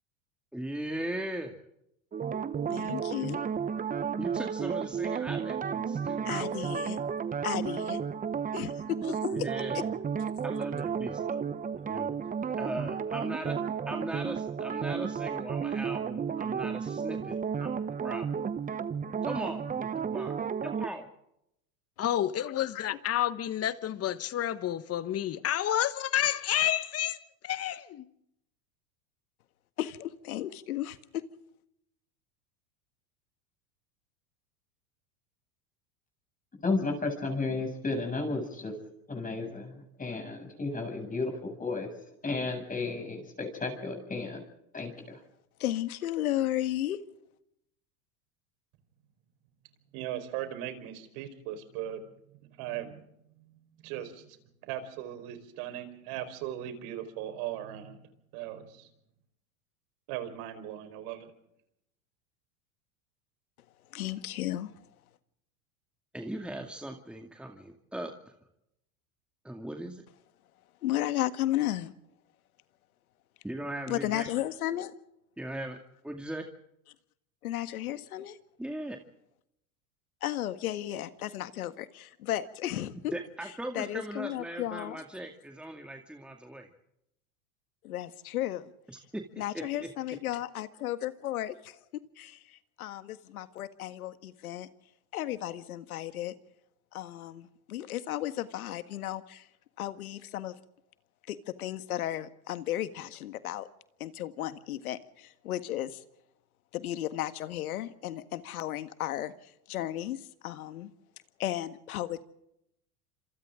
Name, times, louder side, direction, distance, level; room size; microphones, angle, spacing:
voice 1, 0.5-1.5 4.2-6.6 9.3-9.9 10.4-11.4 11.7-12.1 12.5-13.6 13.9-18.5 19.2-20.4 20.6-21.1 66.1-68.3 69.4-70.0 73.4-74.3 75.4-75.8 76.0-76.5 78.6-79.0 83.1-86.7 88.9-89.2 89.5-89.9, right 1 dB, ahead, 2.3 m, -39 dB
sound 1, 2.1-20.9, right 7 dB, 20° right, 1.0 m, -33 dB
voice 2, 2.7-3.4 6.3-7.0 7.4-8.0 8.5-9.5 9.7-9.8 22.4-22.9 29.8-31.2 45.6-47.0 63.9-64.7 70.8-71.9 73.9-74.9 77.4-78.4 80.2-83.1 83.7-85.0 87.8-88.7 89.4-94.7 95.1-96.3 96.9-99.5 99.8-100.6 101.3-103.7 104.0-106.0 106.7-110.9 111.4-112.2, left 13 dB, 85° left, 1.7 m, -34 dB
voice 3, 22.0-28.1, left 11 dB, 35° left, 1.4 m, -30 dB
voice 4, 36.6-38.8 39.1-41.9 42.2-44.4 44.7-45.2, left 3 dB, 20° left, 7.0 m, -33 dB
voice 5, 49.9-52.0 52.6-53.0 53.8-54.4 54.7-58.0 58.3-58.9 60.1-61.3, right 11 dB, 60° right, 4.8 m, -38 dB
28.5 x 26.5 x 3.8 m
hypercardioid pair, 105°, 43 cm